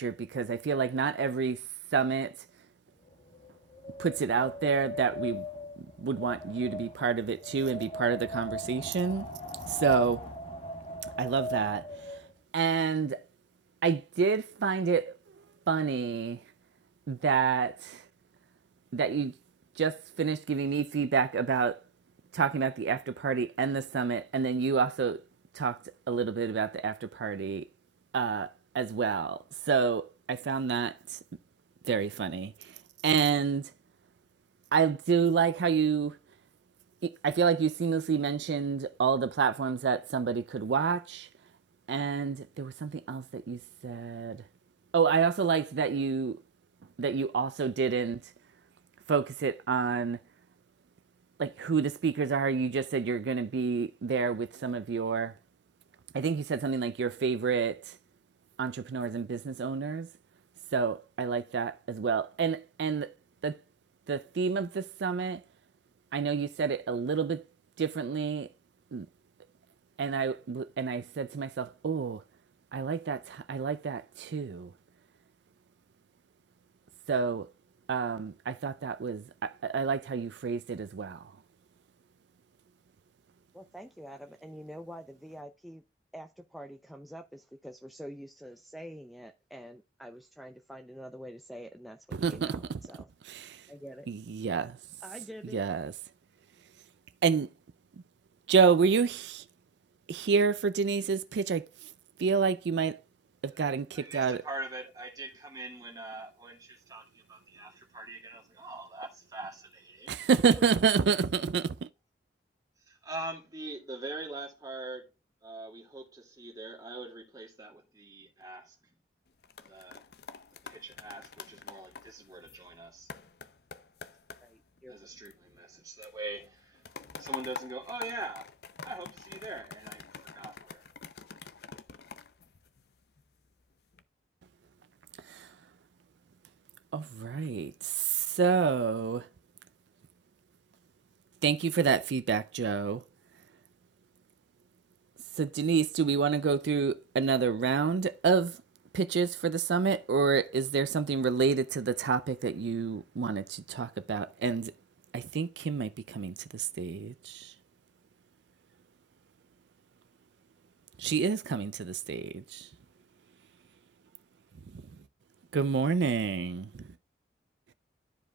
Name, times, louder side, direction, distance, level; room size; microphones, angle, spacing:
voice 1, 0.0-1.6 1.9-2.4 4.0-5.4 5.8-9.3 9.7-10.2 11.2-12.2 12.5-13.2 13.8-15.2 15.7-16.4 17.1-18.0 18.9-19.3 19.8-21.8 22.3-25.2 25.5-25.8 26.1-27.6 28.1-31.2 31.8-33.7 34.7-36.2 37.0-41.3 41.9-44.4 44.9-46.4 47.0-48.2 49.1-50.2 51.4-55.3 56.1-58.0 58.6-60.1 60.7-63.1 63.4-63.6 64.1-65.4 66.1-67.4 67.8-68.5 68.9-69.1 70.0-72.2 72.7-74.7 77.1-77.5 77.9-81.3 92.1-92.8 93.3-93.7 94.1-94.8 95.5-95.9 97.2-97.5 98.5-99.4 100.1-101.9 102.2-103.0 103.4-104.4 110.1-111.9 135.2-135.5 136.9-139.3 141.4-143.0 145.3-148.6 148.9-154.7 155.1-157.5 161.0-162.7 165.5-166.9, right 5 dB, 70° right, 0.4 m, -29 dB
Wind, 3.1-12.3, left 1 dB, 35° left, 1.1 m, -39 dB
voice 2, 83.5-85.8 86.1-93.1 93.7-94.1 95.0-95.6 110.5-110.6 124.4-125.0, equal, ahead, 0.4 m, -46 dB
voice 3, 103.9-110.2 112.8-115.0 115.4-118.8 119.6-120.0 120.6-123.1 124.9-128.5 128.8-130.9, right 2 dB, 20° right, 2.1 m, -43 dB
sound 1, 119.3-125.8 126.0-133.2 133.7-134.0, left 5 dB, 60° left, 0.6 m, -46 dB
13.0 x 5.0 x 2.2 m
head